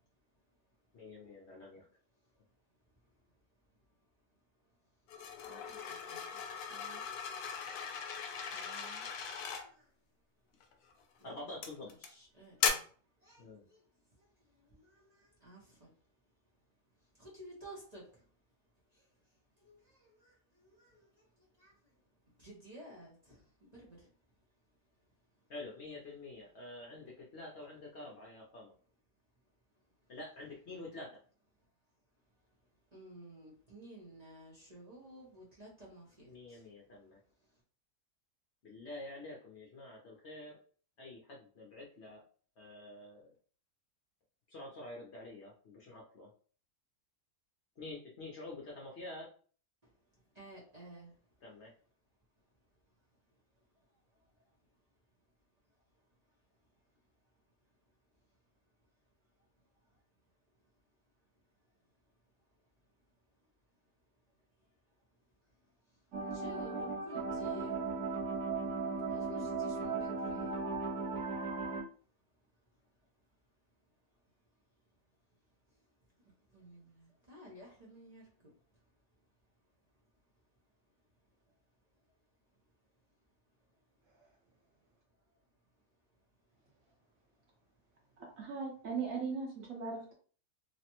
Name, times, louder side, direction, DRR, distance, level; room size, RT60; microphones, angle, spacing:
voice 1, 0.9-1.8 11.2-11.9 13.4-13.6 25.5-28.7 30.1-31.2 36.2-37.2 38.6-40.6 41.0-42.2 42.6-43.3 44.5-46.3 47.8-49.3 51.4-51.7, left 2 dB, 55° left, -2 dB, 0.8 m, -48 dB
sound 1, 5.1-9.7 10.6-10.9 11.6-12.1 12.6-12.7, left 7 dB, 80° left, 1.1 m, -38 dB
voice 2, 5.4-7.1 7.3-9.9 11.2-11.3 11.9-12.9 13.2-13.9 14.2-15.9 17.0-18.3 18.9-19.1 19.6-22.0 22.4-24.1 32.9-36.7 50.3-51.2 54.1-54.2 65.6-65.7 66.2-67.8 69.0-70.6 75.7-75.8 76.2-78.8, right 1 dB, 35° right, -5 dB, 0.8 m, -54 dB
sound 2, 66.1-71.8, right 4 dB, 80° right, 1.3 m, -37 dB
voice 3, 88.2-90.1, right 5 dB, 60° right, -1 dB, 1.2 m, -38 dB
3.2 x 2.1 x 2.9 m, 0.43 s
omnidirectional pair, 1.7 m